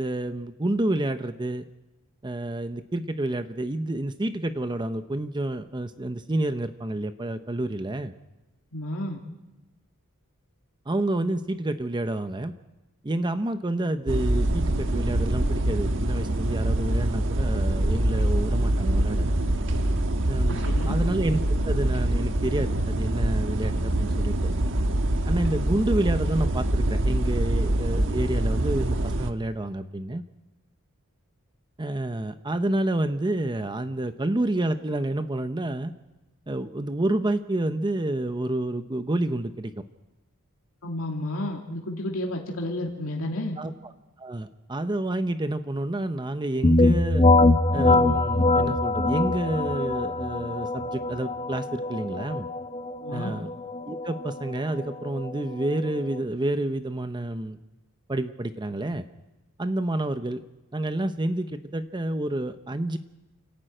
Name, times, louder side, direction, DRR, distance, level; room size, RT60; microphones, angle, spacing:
voice 1, 0.0-1.6 2.2-8.1 10.9-12.5 13.0-19.4 20.3-24.3 25.2-30.2 31.8-35.9 36.5-39.7 43.6-43.7 44.2-47.2 47.7-52.5 53.1-53.5 53.9-57.6 58.1-59.0 59.6-60.4 60.7-63.0, right 1 dB, 20° right, 10 dB, 0.7 m, -29 dB
voice 2, 8.7-9.2 20.5-21.0 40.8-43.6 53.0-53.3, left 1 dB, 65° left, 0 dB, 2.4 m, -31 dB
sound 1, 14.1-29.3, right 1 dB, 60° right, 1.4 m, -25 dB
sound 2, 46.6-56.2, left 2 dB, 30° left, 0.9 m, -23 dB
29.5 x 11.5 x 9.0 m, 1.1 s
head